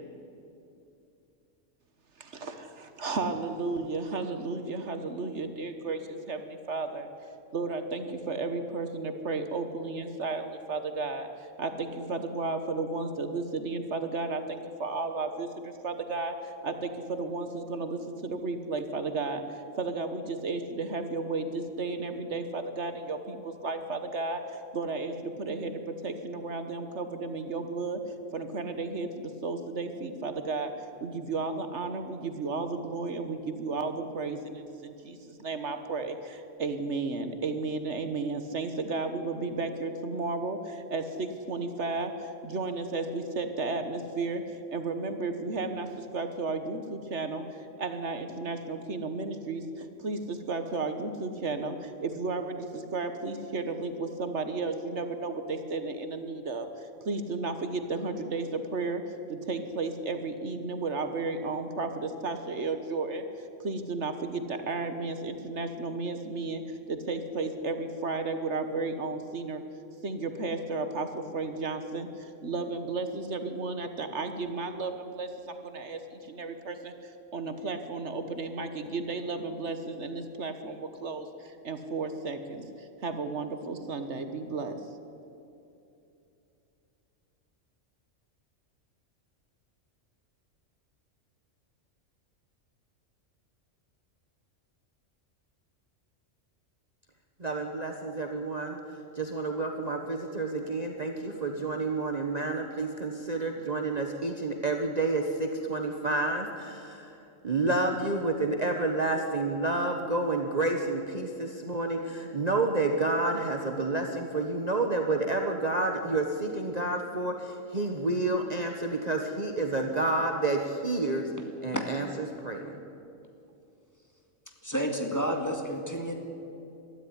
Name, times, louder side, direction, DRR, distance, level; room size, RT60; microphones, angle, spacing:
voice 1, 2.2-7.1 7.5-69.6 70.0-84.8, right 3 dB, 65° right, 8 dB, 1.5 m, -33 dB
voice 2, 97.4-98.8 99.2-121.3 121.6-122.1 122.4-122.8, right 2 dB, 35° right, 3 dB, 1.3 m, -29 dB
voice 3, 124.6-126.1, equal, 15° left, 3 dB, 2.1 m, -30 dB
21.5 x 13.5 x 9.8 m, 2.7 s
omnidirectional pair, 1.3 m